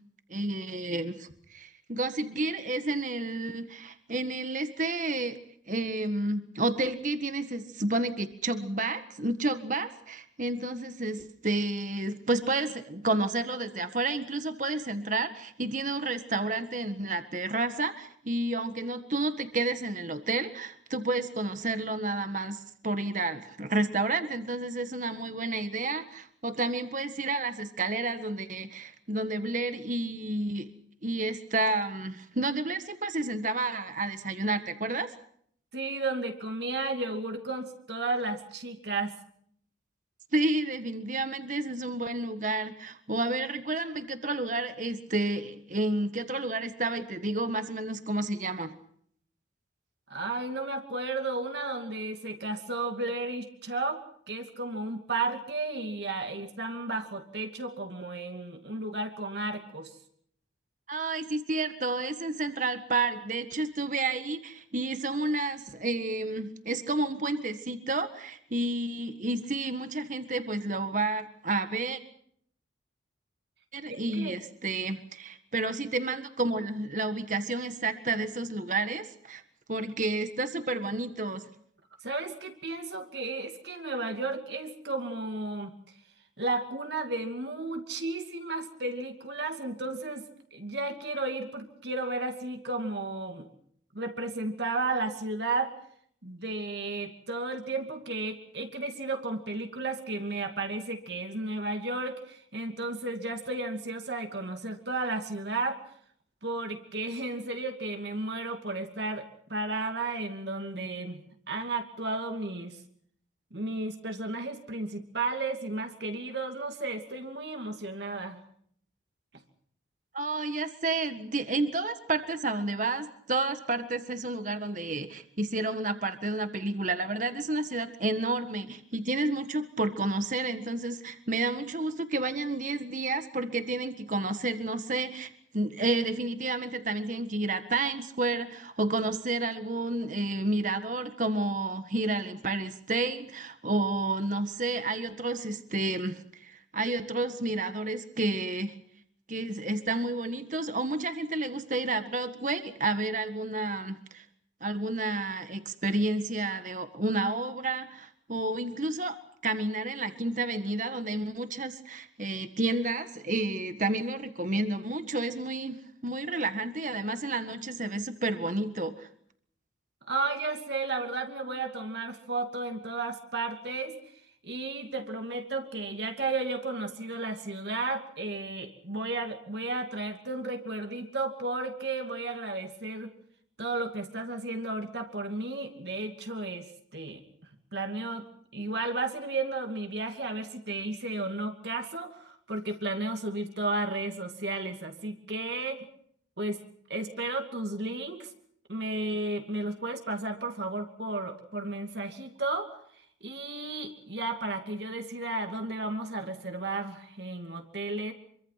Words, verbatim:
Eh, Gossip Girl es en el, en el este em, hotel que tiene, se supone que Chuck Bass, Chuck Bass. Entonces, este, pues puedes conocerlo desde afuera, incluso puedes entrar y tiene un restaurante en la terraza y aunque no, tú no te quedes en el hotel, tú puedes conocerlo nada más por ir al restaurante. Entonces es una muy buena idea. O también puedes ir a las escaleras donde donde Blair y, y esta, mm, donde Blair siempre se sentaba a, a desayunar, ¿te acuerdas? Sí, donde comía yogur con s- todas las chicas. Sí, definitivamente ese es un buen lugar. O a ver, recuérdame qué otro lugar, este, en qué otro lugar estaba y te digo más o menos cómo se llama. Ay, no me acuerdo, una donde se casó Blair y Chuck, que es como un parque y, ah, y están bajo techo como en un lugar con arcos. Ay, sí, cierto, es en Central Park. De hecho, estuve ahí y son unas, em, es como un puentecito y, y sí, mucha gente pues lo va a ver. Es Y que este, pero sí te mando como la, la ubicación exacta de esos lugares porque está súper bonitos. ¿Sabes qué pienso? Que es que Nueva York es como la cuna de muchísimas películas, entonces ya quiero ir porque quiero ver así como representada la ciudad de todo el tiempo que he crecido con películas que me aparece que es Nueva York, entonces ya estoy ansiosa de conocer toda la ciudad porque en serio que me muero por estar parada en donde han actuado mis, mis personajes principales y más queridos. No sé, estoy muy emocionada. Oh, ya sé, di- en todas partes a donde vas, todas partes es un lugar donde hicieron una parte de una película. La verdad es una ciudad enorme y tienes mucho por conocer, entonces me da mucho gusto que vayan diez días porque tienen que conocer, no sé, mm, eh, definitivamente también tienen que ir a Times Square o conocer algún eh, mirador como ir al Empire State o no sé, hay otros, este, hay otros miradores que que es- están muy bonitos, o mucha gente le gusta ir a Broadway a ver alguna, alguna experiencia de o- una obra, o incluso caminar en la Quinta Avenida, donde hay muchas eh, tiendas, eh, también lo recomiendo mucho, es muy, muy relajante y además en la noche se ve súper bonito. Ah, ya sé, la verdad me voy a tomar foto en todas partes y te prometo que ya que haya yo conocido la ciudad, eh, voy a, voy a traerte un recuerdito porque voy a agradecer todo lo que estás haciendo ahorita por mí. De hecho, este, planeo, igual va a ser viendo mi viaje a ver si te hice o no caso, porque planeo subir todo a redes sociales, así que, pues, espero tus links. Me, me los puedes pasar por favor por, por mensajito y ya para que yo decida dónde vamos a reservar en hoteles.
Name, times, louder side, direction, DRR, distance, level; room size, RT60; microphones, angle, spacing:
voice 1, 0.3-5.4 5.7-30.7 31.0-35.1 40.3-48.7 60.9-72.0 73.7-79.4 79.7-81.5 120.1-148.7 149.3-154.2 154.6-159.2 159.4-169.1, right 2 dB, 40° right, 9 dB, 1.6 m, -30 dB
voice 2, 35.7-39.1 50.1-59.9 73.9-74.4 82.0-85.7 86.4-90.2 90.5-93.5 93.9-95.7 96.2-105.8 106.4-112.8 113.5-118.4 170.1-174.0 174.4-183.1 183.6-186.7 186.9-187.2 187.7-188.2 188.5-195.9 196.4-196.6 196.9-198.3 198.7-202.8 203.2-208.1, right 2 dB, 65° right, 4 dB, 2.6 m, -33 dB
26.0 x 24.0 x 5.8 m, 0.64 s
head